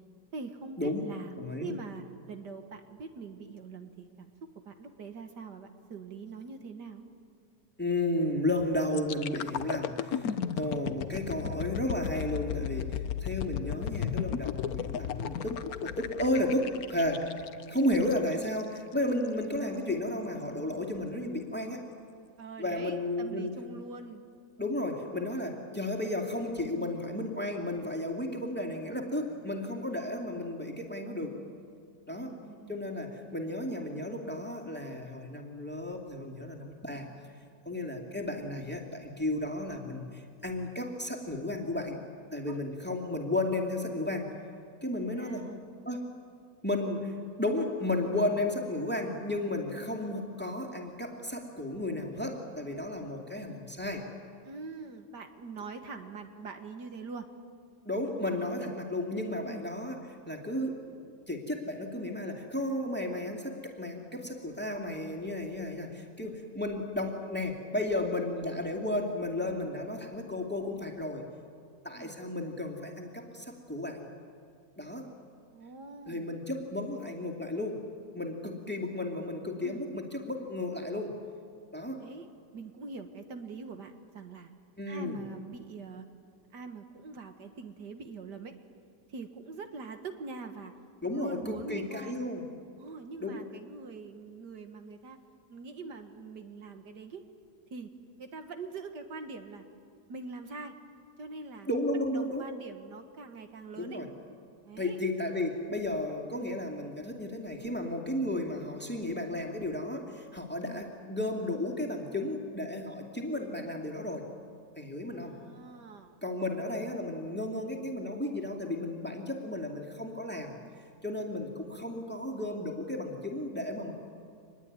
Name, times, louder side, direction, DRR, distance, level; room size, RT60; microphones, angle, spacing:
voice 1, 0.3-1.3 1.6-4.3 4.7-7.0 22.4-24.2 29.9-30.1 32.2-32.7 42.5-42.6 45.1-45.6 54.4-57.3 58.2-58.4 59.4-59.6 66.2-66.3 71.9-72.2 75.5-76.4 79.6-79.8 82.0-82.3 82.5-84.5 84.9-86.0 86.5-88.5 89.1-90.7 91.1-92.2 92.8-95.2 95.5-97.2 97.7-97.9 98.2-99.6 100.1-100.7 101.2-101.7 102.1-104.0 104.7-105.0 110.6-110.9 115.0-116.1, right 4 dB, 65° right, 6 dB, 2.1 m, -43 dB
voice 2, 1.4-1.7 7.8-17.3 17.7-21.9 22.6-23.5 24.6-31.3 32.1-32.3 32.7-37.1 37.6-42.0 42.3-44.3 44.8-45.5 45.8-46.1 46.6-54.1 57.8-71.2 71.8-74.0 74.8-75.1 76.1-81.2 81.7-82.0 84.8-85.2 91.0-92.5 93.2-93.5 101.7-102.5 103.8-104.1 104.8-114.3 114.8-115.4 116.2-120.6 121.0-123.9, left 1 dB, 5° left, 2 dB, 2.7 m, -33 dB
sound 1, 8.9-18.8 19.2-19.4, left 8 dB, 60° left, 1.3 m, -35 dB
25.5 x 21.0 x 9.7 m, 2.3 s
omnidirectional pair, 1.9 m